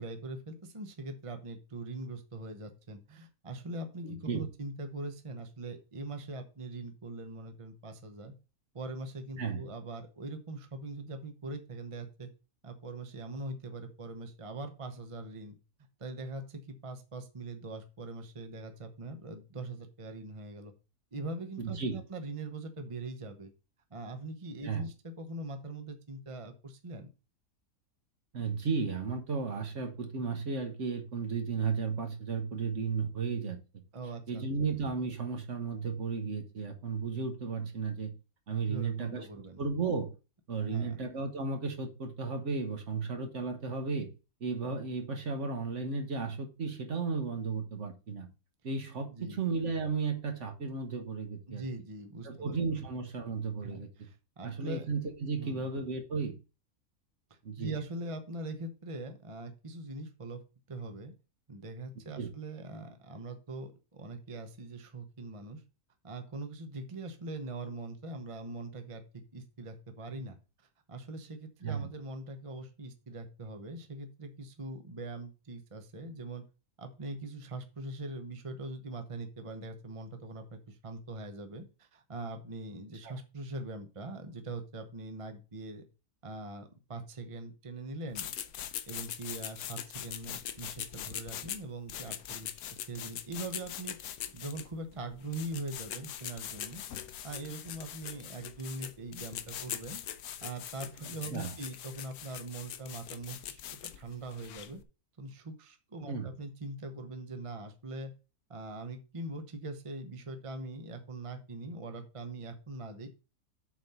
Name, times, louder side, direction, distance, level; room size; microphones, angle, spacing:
voice 1, 0.0-8.3 8.7-12.3 12.6-15.6 16.0-20.7 21.1-23.5 23.9-27.1 33.9-34.4 38.7-39.6 40.6-41.0 49.1-49.4 51.5-52.5 53.6-54.9 55.4-55.7 57.6-60.4 60.7-61.1 61.5-65.6 66.0-70.4 70.9-76.4 76.8-85.8 86.2-88.3 88.6-94.0 94.3-96.8 97.2-100.0 100.4-104.8 105.2-108.1 108.5-113.1, right 2 dB, 25° right, 0.9 m, -42 dB
voice 2, 4.0-4.5 9.4-9.6 21.6-22.0 24.6-24.9 28.3-33.6 34.3-38.1 38.5-39.3 39.6-40.1 40.5-44.1 44.4-48.3 48.6-51.6 52.2-53.9 54.4-56.3 57.4-57.7 62.2-62.3 71.6-71.9 83.0-83.2 101.3-101.6 106.1-106.3, right 4 dB, 55° right, 1.5 m, -34 dB
sound 1, 88.1-104.8, left 10 dB, 85° left, 1.2 m, -42 dB
7.2 x 4.4 x 5.4 m
omnidirectional pair, 1.6 m